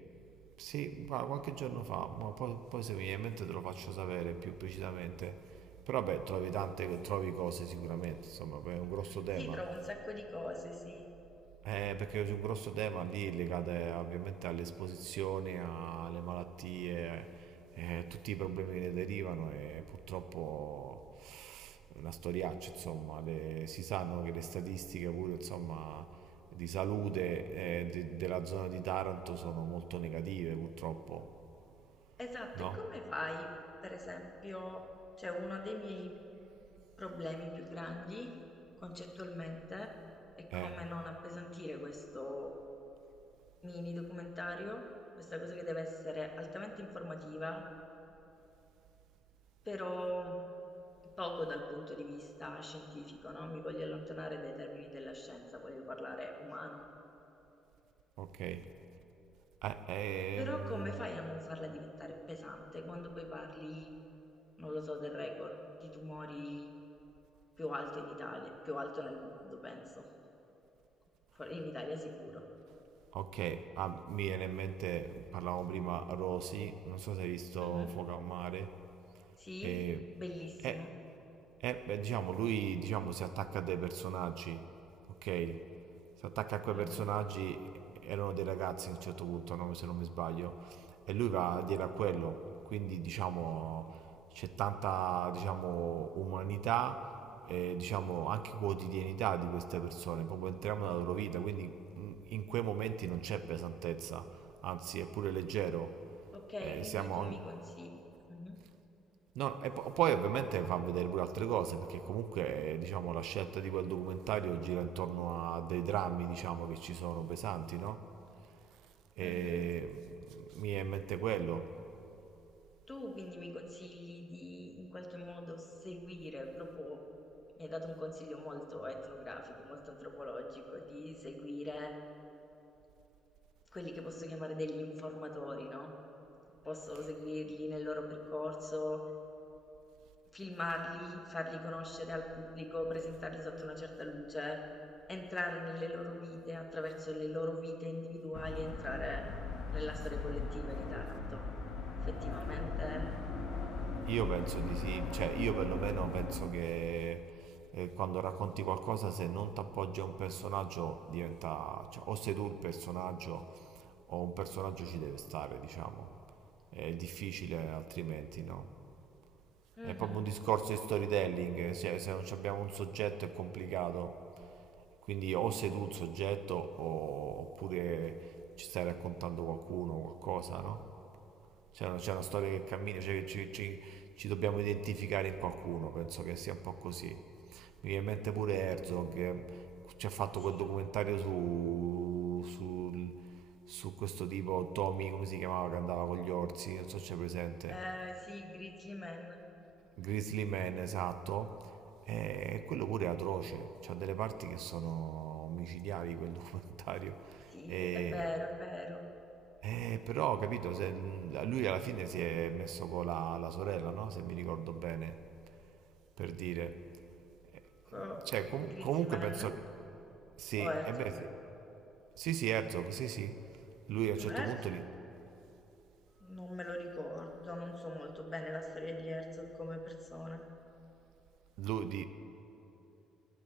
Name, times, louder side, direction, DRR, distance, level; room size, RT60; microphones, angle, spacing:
voice 1, 0.6-5.4 5.9-9.6 11.6-26.1 26.5-31.3 32.5-32.8 40.5-40.7 58.2-58.7 59.6-60.8 73.1-78.7 79.6-80.1 80.6-80.8 81.6-84.7 85.2-85.6 86.2-87.7 88.0-94.0 94.3-97.1 97.4-106.0 106.6-107.4 109.3-118.0 119.2-121.7 154.0-166.1 166.7-168.7 169.8-174.2 175.1-180.8 181.7-187.2 187.5-189.6 190.0-193.1 193.7-197.8 200.0-201.5 202.1-208.3 209.6-215.2 216.2-216.8 217.5-217.6 217.9-219.6 220.4-221.3 222.2-223.4 223.9-224.8 231.6-232.1, right 10 dB, 85° right, 12 dB, 0.7 m, -37 dB
voice 2, 9.4-11.0 32.2-33.5 33.8-34.8 35.2-36.1 37.0-38.3 38.8-39.9 40.4-42.5 43.6-44.8 45.2-47.6 49.6-50.4 51.2-56.9 60.4-63.9 64.6-65.5 65.8-66.7 67.6-70.0 71.3-72.4 77.6-77.9 79.4-79.8 80.1-80.9 86.7-87.0 106.3-107.9 108.3-108.6 119.2-119.6 122.9-127.0 127.6-131.9 133.7-135.9 136.6-139.0 140.3-144.6 145.1-149.3 149.7-151.4 152.0-153.1 169.8-170.2 175.5-175.7 190.5-190.7 197.7-199.4 207.5-209.0 217.9-218.2 218.7-219.5 220.6-221.3 224.2-224.5 226.2-230.4, left 1 dB, 20° left, 3 dB, 2.2 m, -42 dB
sound 1, 148.3-156.4, left 4 dB, 80° left, 1.9 m, -39 dB
20.0 x 8.8 x 8.0 m, 3.0 s
cardioid pair, 100°, 0 cm